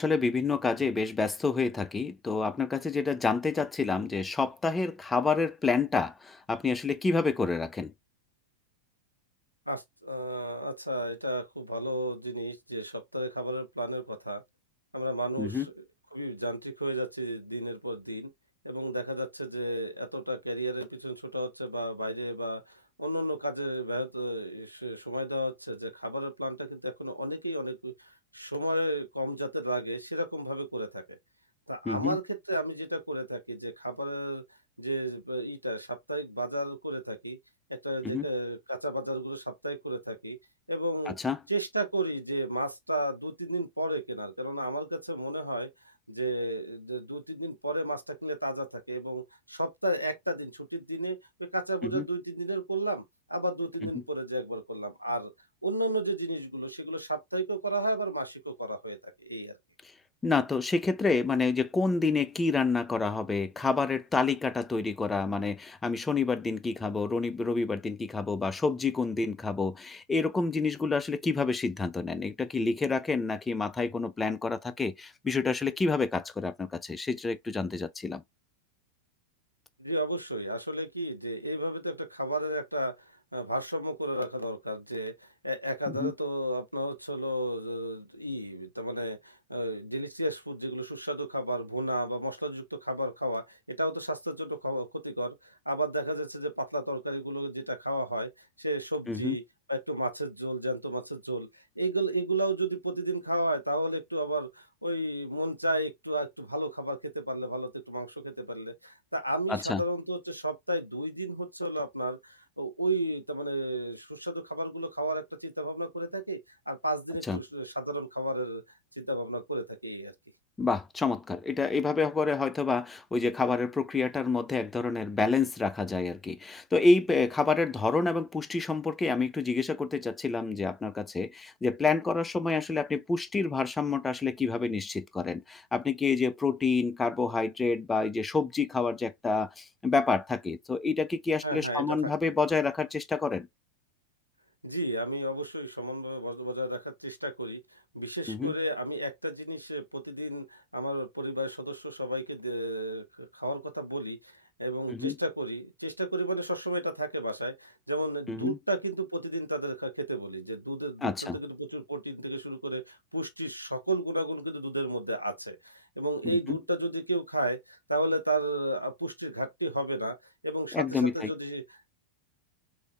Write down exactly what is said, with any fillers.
আসলে বিভিন্ন কাজে বেশ ব্যস্ত হয়ে থাকি। তো আপনার কাছে যেটা জানতে চাচ্ছিলাম যে সপ্তাহের খাবারের প্ল্যানটা আপনি আসলে কিভাবে করে রাখেন? আস আ আচ্ছা, এটা খুব ভালো জিনিস যে সপ্তাহে খাবারের প্ল্যানের কথা। আমরা হু, মানুষ হু। খুবই যান্ত্রিক হয়ে যাচ্ছি দিনের পর দিন, এবং দেখা যাচ্ছে যে এতটা ক্যারিয়ারের পিছনে ছোটা হচ্ছে বা বাইরে বা অন্যান্য কাজে ব্যাহত সে সময় দেওয়া হচ্ছে, যে খাবারের প্ল্যানটা কিন্তু এখনো অনেকেই অনেক সময় কম যাতে লাগে সেরকমভাবে করে থাকে। তা হু, হু। আমার ক্ষেত্রে আমি যেটা করে থাকি যে খাবারের যে ব ইটা সাপ্তাহিক বাজার করে থাকি। একটা হু, যে হু। কা কাঁচা বাজারগুলো সাপ্তাহিক করে থাকি, এবং আচ্ছা। চেষ্টা করি যে মাছটা দুই তিন দিন পরে কেনার। কেননা আমার কাছে মনে হয় যে, যে দুই তিন দিন পরে মাছটা কিনলে তাজা থাকে, এবং সপ্তাহে একটা দিন ছুটির দিনে ওই কাঁচা হু, হু, বাজার দুই তিন দিনের করলাম, আবার দুই তিন হু, দিন হু। পরে যেয়ে একবার করলাম। আর অন্যান্য যে জিনিসগুলো সেগুলো সাপ্তাহিকও করা হয়, আবার মাসিকও করা হয়ে থাকে। এই আরকি। না তো সেক্ষেত্রে মানে ওই যে কোন দিনে কি রান্না করা হবে, খাবারের তালিকাটা তৈরি করা মানে আমি শনিবার দিন কি খাবো, রনি রবিবার দিন কি খাবো বা সবজি কোন দিন খাবো, এরকম জিনিসগুলো আসলে কিভাবে সিদ্ধান্ত নেন? এটা কি লিখে রাখেন নাকি মাথায় কোনো প্ল্যান করা থাকে? বিষয়টা আসলে কিভাবে কাজ করে আপনার কাছে? সেটা একটু জানতে চাচ্ছিলাম। জি, অবশ্যই। আসলে কি যে এইভাবে তো একটা খাবারের একটা আ ভারসাম্য করে রাখা দরকার, যে এ হু, হু, একাধারে তো আপনার হচ্ছে হলো য ই তার মানে আ ডেলিসিয়াস ফুড, যেগুলো সুস্বাদু খাবার, ভুনা বা মসলাযুক্ত খাবার খাওয়া, এটাও তো স্বাস্থ্যের জন্য খাওয়া ক্ষতিকর। আবার দেখা যাচ্ছে যে পাতলা তরকারিগুলো যেটা খাওয়া হয়, সে হু, হু, সবজি বা একটু মাছের ঝোল, জ্যান্ত মাছের ঝোল, এইগুলো এগুলাও যদি প্রতিদিন খাওয়া হয় তাহলে একটু আবার ওই মন চায় একটু আরেকটু ভালো খাবার খেতে পারলে ভালো হতো, একটু মাংস খেতে পারলে। তা আমি আচ্ছা। সাধারণত হচ্ছে সপ্তাহে দুই দিন হচ্ছে হলো আপনার ও ওই তার মানে সুস্বাদু খাবারগুলো খাওয়ার একটা চিন্তাভাবনা করে থাকি। আর পাঁচ দিন আচ্ছা। একটু স সাধারণ খাবারের চিন্তাভাবনা করে থাকি এই আরকি। বাহ! চমৎকার। এটা এভাবে করে হয়তোবা ওই যে খাবারের প্রক্রিয়াটার মধ্যে এক ধরনের ব্যালেন্স রাখা যায় আরকি। তো এই পে খাবারের ধরন এবং পুষ্টি সম্পর্কে আমি একটু জিজ্ঞাসা করতে চাচ্ছিলাম যে আপনার কাছে যে প্ল্যান করার সময় আসলে আপনি পুষ্টির ভারসাম্যটা আসলে কিভাবে নিশ্চিত করেন? আপনি কি এই যে প্রোটিন, কার্বোহাইড্রেট বা এই যে সবজি খাওয়ার যে একটা ব্যাপার থাকে, তো এইটাকে কি হ্যাঁ, আসলে হ্যাঁ, এটা থাকে। সমানভাবে বজায় রাখার চেষ্টা করেন? জি, আমি অবশ্যই সমানভাবে বজ বজায় রাখার চেষ্টা করি। বিশেষ হু, হু, করে আমি একটা জিনিস এ প্রতিদিন আমার পরিবারের সদস্য সবাইকে দে খা খাওয়ার কথা বলি, এবং হু, হু, চেষ্টা করি। চেষ্টা করি মানে সবসময় এটা থাকে বাসায়। যেমন হু, হু। দুধটা কিন্তু প্রতিদিন তাদের খা খেতে বলি। যে দুধের আচ্ছা। দুধটাতে কিন্তু প্রচুর প্রোটিন থেকে শুরু করে পুষ্টির সকল গুণাগুণ কিন্তু দুধের মধ্যে আছে। এবং হু, এই হু। দুধটা যদি কেউ খায় তাহলে তার আ পুষ্টির ঘাটতি হবে না, এবং সাথে, একদমই সাথে তাই। যদি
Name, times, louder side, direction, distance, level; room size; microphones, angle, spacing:
voice 1, 0.0-7.9 15.4-15.7 31.9-32.2 38.0-38.3 41.1-41.4 51.8-52.1 53.9-54.0 60.2-78.2 85.9-86.1 99.1-99.4 109.5-109.8 117.3-117.4 120.6-143.5 148.3-148.5 154.9-155.2 158.3-158.6 161.0-161.4 166.2-166.6 170.7-171.3, left 4 dB, 15° left, 0.3 m, -28 dB
voice 2, 9.7-14.4 14.9-15.7 16.1-18.3 18.6-31.2 31.7-32.2 32.5-34.4 34.8-37.4 37.7-40.4 40.7-41.2 41.5-45.7 46.1-51.2 51.5-53.0 53.3-55.3 55.6-59.5 79.8-82.9 83.3-85.1 85.4-95.3 95.7-98.3 98.6-99.4 99.7-116.4 116.7-118.6 119.0-120.1 141.4-142.1 144.6-147.6 147.9-170.2 170.4-172.0, right 1 dB, 90° right, 0.4 m, -32 dB
3.1 x 2.5 x 2.4 m
figure-of-eight pair, 90°, 0 cm